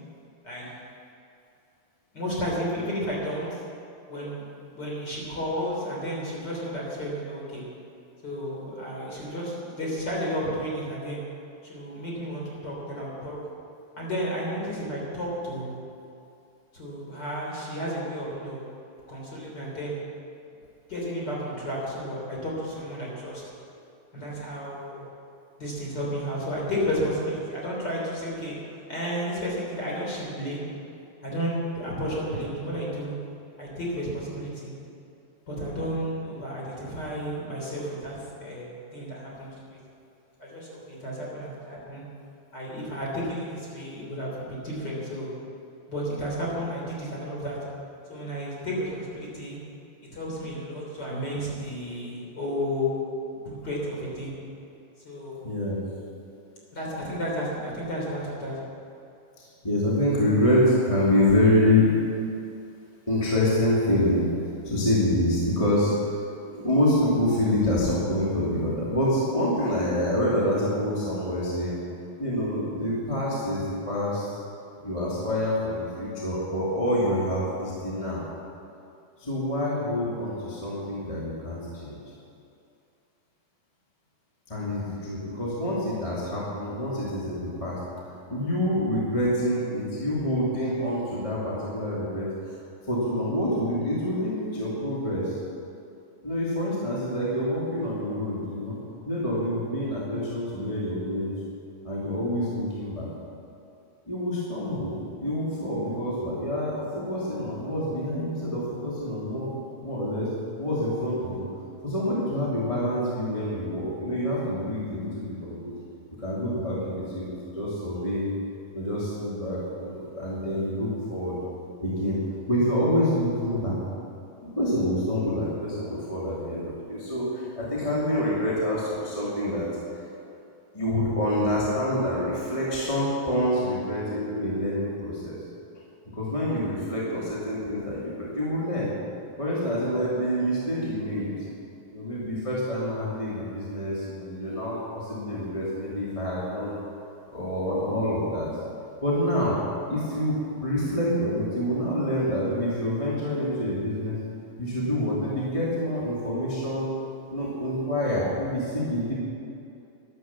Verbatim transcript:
Like most times, even even if I don't, when when she calls and then she just know that said, okay, so I should just there's such a lot of doing it and then she will make me want to talk, then I'll talk. And then I notice if I talk to to her, she has a way of you know, consoling me and then getting me back on track. So I talk to someone I trust, and that's how these things help me out. So I take responsibility. I don't try to say, okay, and this person, I don't should blame. I don't apportion blame. What I do, I take responsibility, but I don't over-identify myself with that uh, thing that happened to me. I just, okay, it has happened, it has happened. I, if I had taken it this way, it would have been different. So, but it has happened, I did this and all of that. So when I take responsibility, it helps me a lot to amend the whole progress of a thing. So yes. That's I think that's, that's I think that's part of that. Yes, I think regret can be a very interesting thing to say this because most people feel it at some point or the other. But one thing I, I read an article somewhere saying, you know, the past is the past, you aspire for the future, but all you have is the now. So why hold on to something that you can't change? And it's the truth because once it has happened, once it is in the past, you regretting it, you holding on to that particular regret for too long, what will it? It will limit your progress. You know, if for instance, it's like you're walking on the road, you know, instead of you paying attention to where you're going to, and you're always looking back, you will stumble, you will fall because what you are focusing on what's behind you instead of focusing on more, more or less what's in front of you. For somebody to have a balanced view when they walk, you know, you have to do it a little bit of both. You can look back a little bit, just survey, you know, just look back, look, and then you look forward again. But if you're always looking back, the person will stumble and the person will fall at the end of the day. So I think having regret has to be something that you would understand that reflection turns regret into a learning process. Because when you reflect on certain things that you regret, you will learn. For instance, if like the mistake you made, you know, maybe first time handling a business, you know, you now possibly regret maybe if I had known or and all of that. But now, if you reflect on it, you will now learn that maybe if you're venturing into a business, you should do what? Maybe get more information, you know, inquire, maybe seek in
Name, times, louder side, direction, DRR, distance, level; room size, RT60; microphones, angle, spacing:
voice 1, 2.1-3.6 4.1-7.6 8.2-11.2 11.6-13.4 14.0-15.7 16.7-18.6 19.1-20.0 20.9-23.4 24.1-25.0 25.6-28.6 28.9-30.7 31.2-33.1 33.6-34.7 35.5-39.8 40.4-42.0 42.5-45.3 45.9-47.6 48.1-49.6 50.1-53.0 53.5-54.3 55.0-55.5 56.7-58.6, equal, 30° left, -4 dB, 3.6 m, -32 dB
voice 2, 55.4-55.8 59.4-61.9 63.1-64.3 64.6-65.9 66.4-71.8 72.2-74.4 74.8-78.2 79.2-82.0 84.5-87.8 88.3-92.5 92.8-95.4 96.2-98.8 99.0-101.3 101.8-103.1 104.1-109.5 109.8-111.5 111.8-115.8 116.2-118.3 118.7-121.4 121.8-122.2 122.5-123.8 124.4-129.7 130.7-135.4 136.1-138.9 139.4-141.3 141.9-146.8 147.3-148.6 149.0-149.6 149.9-150.4 150.6-154.2 154.6-156.9 157.3-159.1, left 1 dB, 10° left, -7 dB, 2.0 m, -27 dB
12.0 x 11.5 x 7.2 m, 2.6 s
omnidirectional pair, 4.1 m